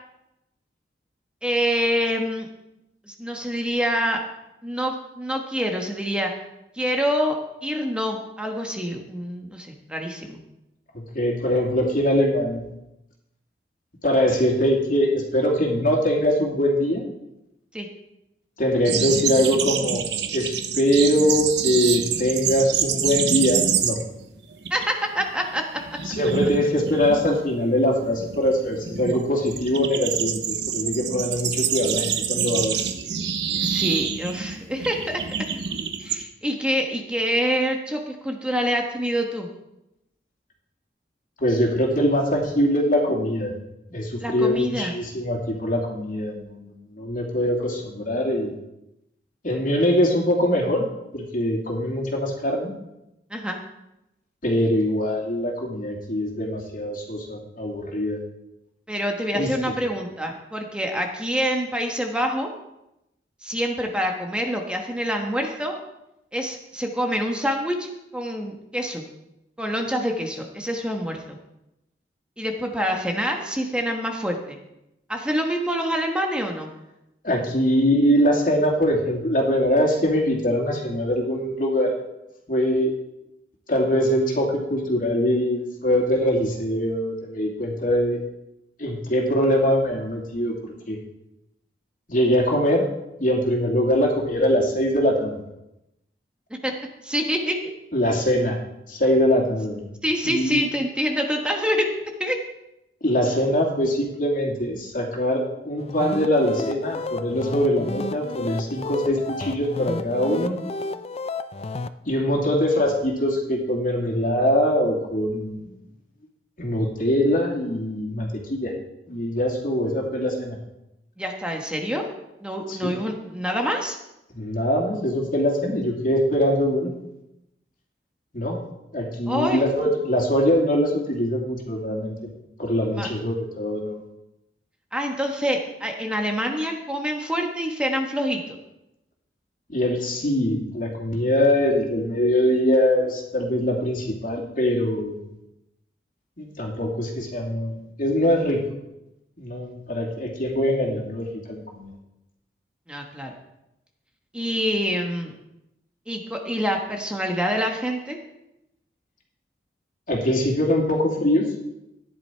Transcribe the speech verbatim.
eh, no se diría, no, no quiero, se diría, quiero ir, no, algo así, mm, no sé, rarísimo. Ok, por ejemplo, aquí en alemán, para decirte que espero que no tengas un buen día, Sí, tendría que decir algo como, espero que tengas un buen día. No, siempre tienes que esperar hasta el final de la frase para saber si es algo positivo o negativo. Entonces, por eso hay que ponerle mucho cuidado a la gente cuando habla. sí. uf. ¿Y qué, y qué choques culturales has tenido tú? Pues yo creo que el más tangible es la comida. He La sufrido comida. muchísimo aquí por la comida. No, no me he podido acostumbrar. Y en Múnich es un poco mejor porque comen mucha más carne, Ajá. pero igual la comida aquí es demasiado sosa, aburrida. Pero te voy a hacer una Este, pregunta, porque aquí en Países Bajos, siempre para comer lo que hacen el almuerzo es, se comen un sándwich con queso, con lonchas de queso, ese es su almuerzo. Y después para cenar, sí cenan más fuerte. ¿Hacen lo mismo los alemanes o no? Aquí la cena, por ejemplo, la primera vez que me invitaron a cenar a algún lugar fue tal vez el choque cultural y fue donde realicé, donde me di cuenta de en qué problema me había metido, porque llegué a comer y en primer lugar la comida era a las seis de la tarde, Sí, la cena, seis de la tarde. sí, sí, sí, te Y entiendo totalmente. la cena fue simplemente sacar un pan de la alacena, ponerlo sobre la mesa, poner cinco o seis cuchillos para cada uno y un montón de frasquitos que con mermelada o con Nutella y mantequilla. Y ya estuvo, esa fue la cena. Ya está, ¿en serio? ¿No, no hubo Sí, nada más? nada más, eso fue la cena. Y yo quedé esperando, bueno, no, aquí ¡Ay! las, oll- las ollas no las utilizan mucho realmente, por la noche Ma- sobre todo, no. Ah, entonces a- en Alemania comen fuerte y cenan flojito. Y el sí, la comida del, del mediodía es tal vez la principal, pero tampoco es que sea muy, es, no es rico. No, para que- a quién voy a engañar, no es rica la comida. Ah, claro. Y, mm, y, co- y la personalidad de la gente. Al principio eran un poco fríos,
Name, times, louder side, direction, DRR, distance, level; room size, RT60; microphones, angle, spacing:
voice 1, 1.4-2.5 3.0-4.2 4.6-6.3 6.7-10.4 17.7-17.9 24.7-25.8 33.6-35.2 36.0-39.5 44.2-44.9 53.3-53.6 58.9-62.5 63.4-65.7 66.3-69.0 69.6-71.4 72.4-74.6 75.1-76.7 96.6-96.8 97.0-97.7 100.0-102.4 121.2-122.1 122.4-124.0 129.3-129.6 132.9-133.1 134.9-138.6 152.9-153.4 154.3-155.3 156.1-158.2, equal, 5° right, 2 dB, 1.3 m, -26 dB
voice 2, 10.9-12.7 14.0-17.0 18.6-20.1 20.3-24.0 26.0-32.8 41.4-43.5 43.9-48.5 49.4-50.9 51.1-52.7 54.4-58.2 59.3-59.6 77.2-82.0 82.5-82.9 83.7-88.2 88.8-91.0 92.1-92.9 93.2-95.4 97.9-98.6 98.9-99.8 100.2-100.7 103.0-110.5 112.1-115.7 116.6-118.7 119.1-120.6 122.7-122.9 124.4-126.9 128.3-128.6 128.9-132.3 132.6-134.0 139.7-145.3 146.4-148.6 149.4-151.9 160.1-161.5, equal, 50° left, -1 dB, 2.8 m, -23 dB
sound 1, 18.9-24.2 24.5-24.9 25.2-36.2, right 7 dB, 75° right, 1.1 m, -27 dB
sound 2, 105.8-111.9, left 3 dB, 35° left, 0.5 m, -32 dB
14.5 x 10.5 x 4.5 m, 0.88 s
head